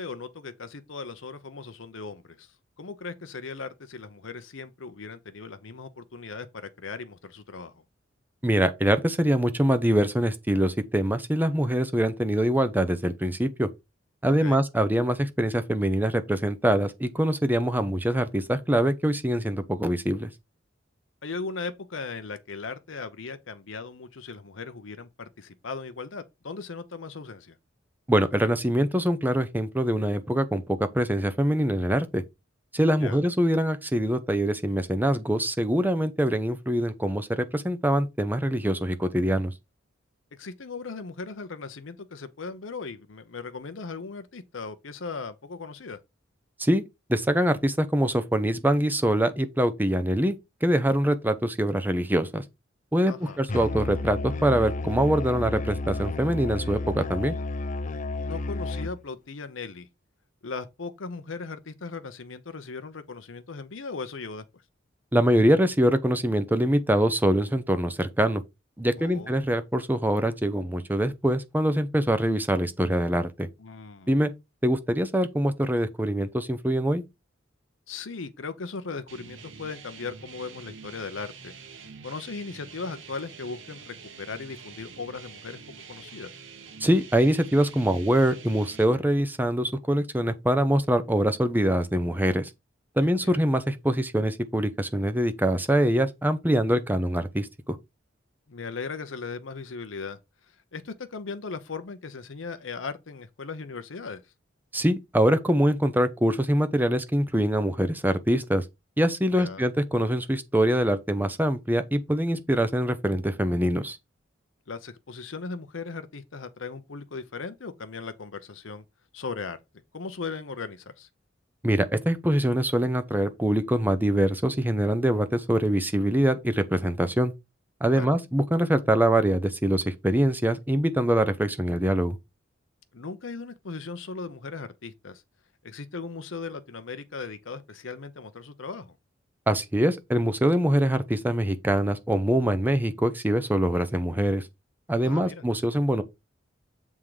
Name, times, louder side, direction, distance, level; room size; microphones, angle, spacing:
voice 1, 0.0-7.8 14.4-14.6 21.2-27.6 33.0-33.2 40.3-46.0 53.0-53.4 58.2-59.9 60.4-64.4 69.0-69.5 73.6-74.2 77.9-81.5 82.0-85.6 85.9-86.3 93.0-93.4 98.5-100.2 100.5-104.2 109.3-109.7 114.7-118.8 119.1-119.6 119.9-121.1 127.9-128.1 132.9-135.2 135.6-138.9 145.0-145.4, left 4 dB, 85° left, 0.8 m, -38 dB
voice 2, 8.4-13.7 14.2-20.3 28.1-32.2 32.7-39.5 46.6-50.4 50.6-52.4 52.9-57.4 65.1-68.4 68.8-73.5 74.1-74.3 74.6-77.0 86.8-92.5 93.0-97.8 104.7-108.6 109.0-114.0 121.6-127.3 127.8-132.2 139.5-144.4 144.9-146.0, right 1 dB, 10° right, 0.8 m, -24 dB
Musical instrument, 53.5-59.0, left 2 dB, 40° left, 0.6 m, -31 dB
sound 1, 79.1-88.9, right 5 dB, 90° right, 1.5 m, -46 dB
7.4 x 3.7 x 4.8 m
head